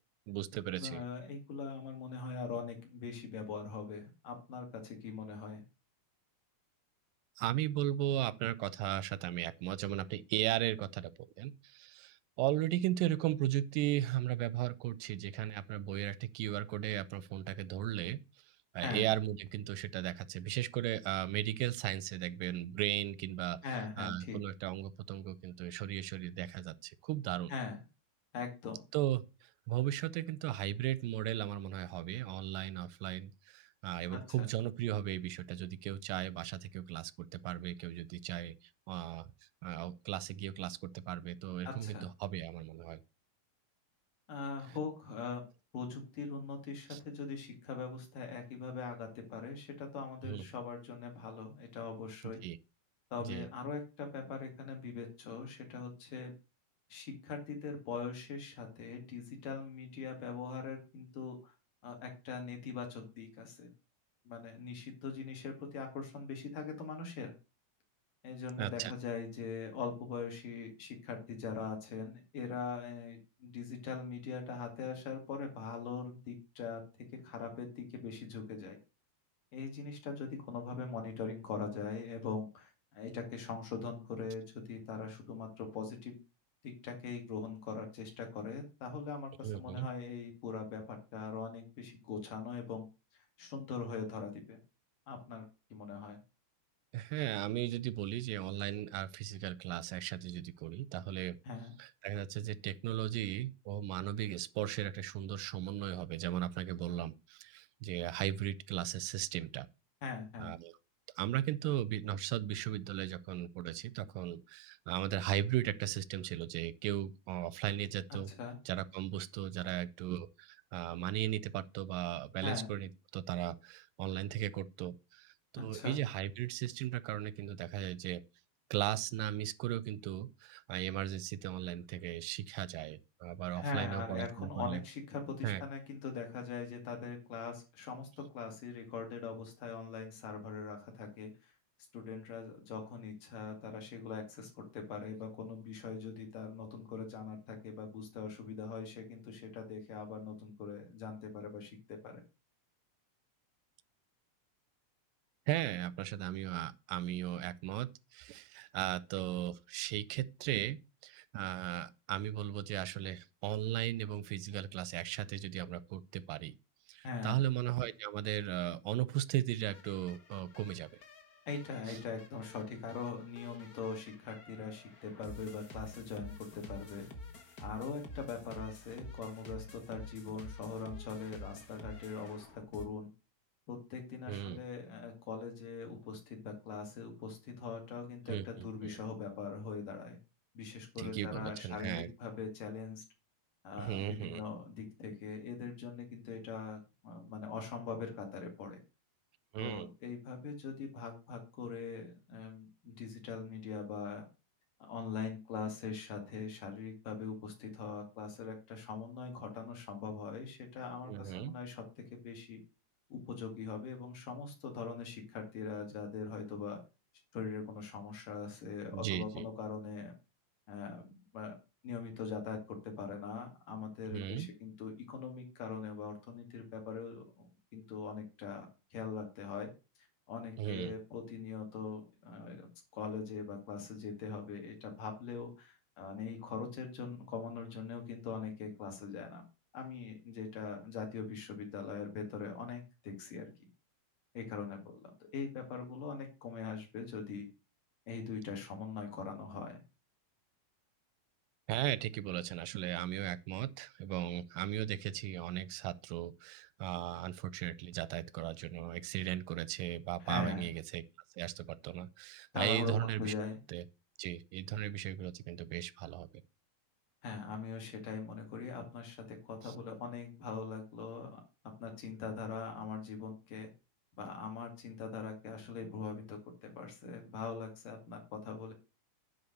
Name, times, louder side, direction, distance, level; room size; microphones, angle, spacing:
voice 1, 0.3-1.0 7.4-18.2 18.7-23.6 24.0-27.5 28.9-38.6 38.9-39.3 39.6-43.0 46.9-47.0 50.2-50.4 52.4-52.6 53.3-53.5 68.6-68.9 89.4-89.9 96.9-101.4 101.8-109.7 110.4-110.7 111.2-118.3 118.7-128.2 128.7-134.8 135.4-135.6 155.5-160.8 161.0-166.5 166.9-170.9 171.9-172.0 184.3-184.6 188.3-189.0 191.0-192.1 193.8-194.4 199.5-199.9 211.1-211.5 218.9-219.5 224.1-224.5 230.6-230.9 251.7-261.0 261.4-263.3 263.7-263.8 264.2-266.3 269.6-269.7, right 13 dB, 90° right, 2.3 m, -36 dB
voice 2, 0.8-5.6 18.8-19.1 23.6-24.4 27.5-27.8 28.3-28.8 34.1-34.2 41.6-42.1 44.3-45.4 45.7-52.4 53.1-56.3 56.9-61.5 61.8-63.7 64.3-67.3 68.2-76.8 77.1-78.8 79.5-86.2 86.6-92.9 93.4-94.6 95.1-95.4 95.7-96.2 101.5-101.8 110.0-110.5 118.3-118.6 122.4-122.7 125.5-126.0 133.5-138.1 138.3-141.3 141.9-152.2 167.0-167.4 171.5-177.1 177.6-183.1 183.7-190.2 190.6-193.0 193.6-198.8 199.6-204.3 204.8-212.6 213.1-216.8 217.3-220.1 220.7-221.5 221.8-229.7 230.3-239.4 239.7-243.5 244.4-247.5 248.1-249.8 260.2-260.7 262.5-263.6 267.2-271.4 271.8-273.7 274.2-278.7, left 5 dB, 75° left, 3.8 m, -42 dB
sound 1, 169.7-182.9, left 2 dB, 45° left, 1.2 m, -50 dB
9.8 x 4.2 x 6.7 m
omnidirectional pair, 3.8 m